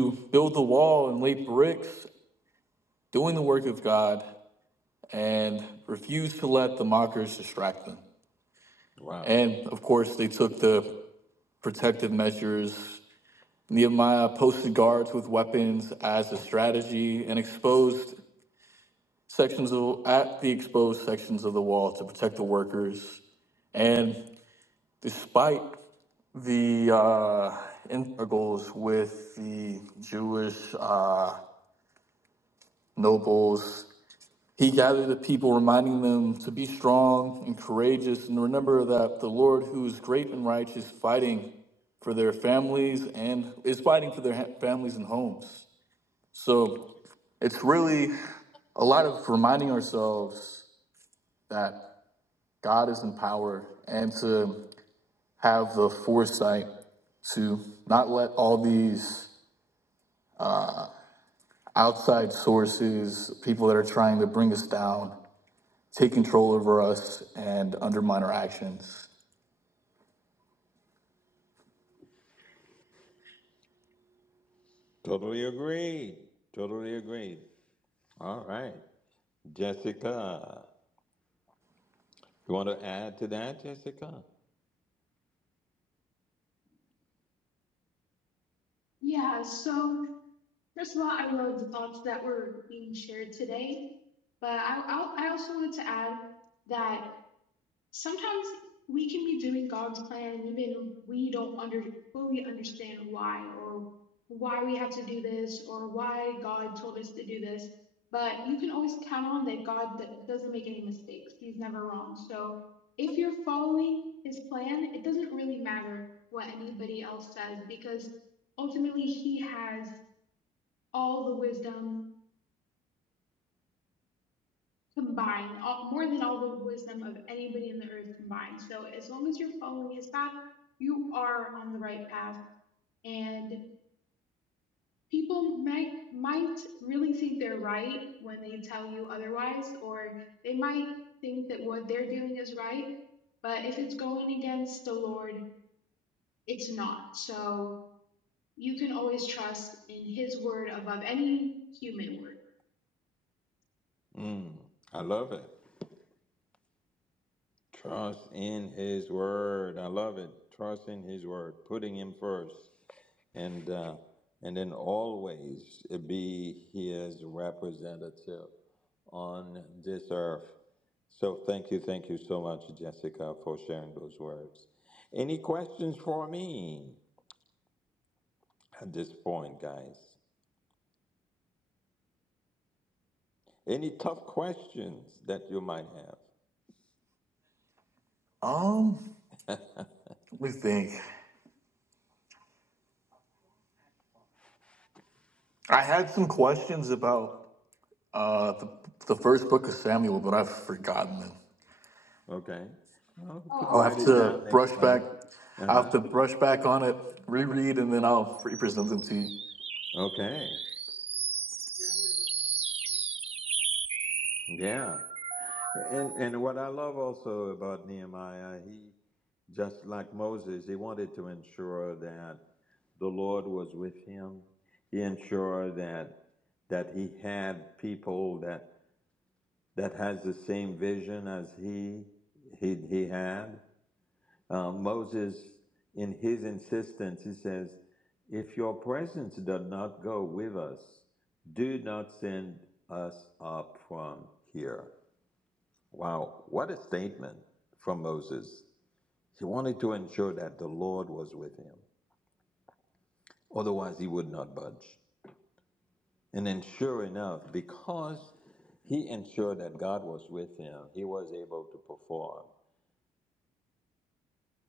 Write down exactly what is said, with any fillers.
build the wall and lay bricks, doing the work of God, and refused to let the mockers distract them. Wow. And, of course, they took the protective measures. Nehemiah posted guards with weapons as a strategy and exposed sections of, at the exposed sections of the wall to protect the workers. And despite the uh, struggles with the Jewish uh, nobles, he gathered the people, reminding them to be strong and courageous and remember that the Lord, who is great and righteous, fighting for their families and is fighting for their families and homes. So it's really a lot of reminding ourselves that God is in power and to have the foresight to not let all these uh, outside sources, people that are trying to bring us down, take control over us and undermine our actions. Totally agreed. Totally agreed. All right. Jessica. You want to add to that, Jessica? Yeah, so first of all, I love the thoughts that were being shared today, but I, I, I also wanted to add that sometimes we can be doing God's plan and even we don't under, fully understand why or why we have to do this or why God told us to do this, but you can always count on that God doesn't make any mistakes. He's never wrong. So if you're following his plan, it doesn't really matter what anybody else says, because ultimately he has all the wisdom combined, all, more than all the wisdom of anybody in the earth combined. So as long as you're following his path, you are on the right path. And people might might really think they're right when they tell you otherwise, or they might think that what they're doing is right, but if it's going against the Lord, it's not. So you can always trust in his word above any human word. Mm, I love it. Trust in his word. I love it. Trust in his word, putting him first. And uh, and then always be his representative on this earth. So thank you, thank you so much, Jessica, for sharing those words. Any questions for me at this point, guys? Any tough questions that you might have? Um, let me think. I had some questions about uh, the, the first book of Samuel, but I've forgotten them. Okay. Well, I'll have to brush back. Uh-huh. I'll have to brush back on it, reread, and then I'll represent them to you. Okay. Yeah. And and what I love also about Nehemiah, he, just like Moses, he wanted to ensure that the Lord was with him. He ensured that that he had people that that has the same vision as he he he had. Uh, Moses, in his insistence, he says, "If your presence does not go with us, do not send us up from here." Wow, what a statement from Moses. He wanted to ensure that the Lord was with him. Otherwise, he would not budge. And then sure enough, because he ensured that God was with him, he was able to perform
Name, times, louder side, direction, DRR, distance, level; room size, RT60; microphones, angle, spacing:
voice 1, 0.0-2.1 3.1-4.3 5.1-8.0 9.2-10.9 11.6-13.0 13.7-18.1 19.3-23.2 23.7-24.2 25.0-25.6 26.3-29.1 29.4-31.4 33.0-33.8 34.6-41.4 42.0-45.6 46.3-46.7 47.4-48.4 48.8-50.6 51.5-51.7 52.6-54.5 55.4-56.6 57.2-57.6 57.9-59.3 60.4-60.9 61.7-65.1 65.9-69.1 188.4-189.0 190.4-191.2 195.7-197.3 198.1-198.7 199.1-201.3 203.7-205.0 205.5-207.0 207.3-209.3 211.8-212.1, right 3 dB, 20° right, 7 dB, 2.3 m, -26 dB
voice 2, 9.0-9.3 16.3-16.4 72.9-73.1 75.0-76.2 76.5-77.4 78.2-78.8 79.4-80.7 82.5-84.2 154.1-155.5 155.8-155.9 157.7-160.3 160.6-163.0 163.3-164.0 164.4-168.5 169.1-170.5 171.1-177.0 178.7-180.1 183.7-186.2 189.5-189.9 194.4-194.9 202.3-202.8 203.2-205.0 205.6-205.9 209.9-210.6 214.5-215.0 215.3-218.9 219.5-222.4 223.0-224.4 224.9-226.1 226.7-228.6 229.8-232.1 232.4-233.6 234.5-235.5 235.9-237.7 238.3-241.0 241.4-242.6 242.9-244.3 244.5-244.9 245.9-247.4 247.8-248.6 249.4-251.8 253.5-254.9 255.2-255.3 256.3-258.6 258.8-262.4, left 1 dB, 5° left, 10 dB, 1.4 m, -36 dB
voice 3, 89.0-90.0 90.8-93.8 94.4-96.2 96.7-97.0 97.9-98.5 98.9-101.9 102.1-103.8 104.3-107.7 108.1-112.5 113.0-116.0 116.3-118.1 118.6-119.9 120.9-122.0 125.0-130.3 130.8-132.4 133.0-133.6 135.1-140.2 140.4-140.9 141.2-142.8 143.4-145.4 146.5-147.8 148.6-151.5 151.8-152.3 203.5-204.2, left 5 dB, 80° left, 3 dB, 4.4 m, -34 dB
sound 1, 208.3-216.3, right 6 dB, 40° right, 1.3 m, -34 dB
27.0 x 19.5 x 7.1 m, 0.75 s
supercardioid pair, 65°, 15 cm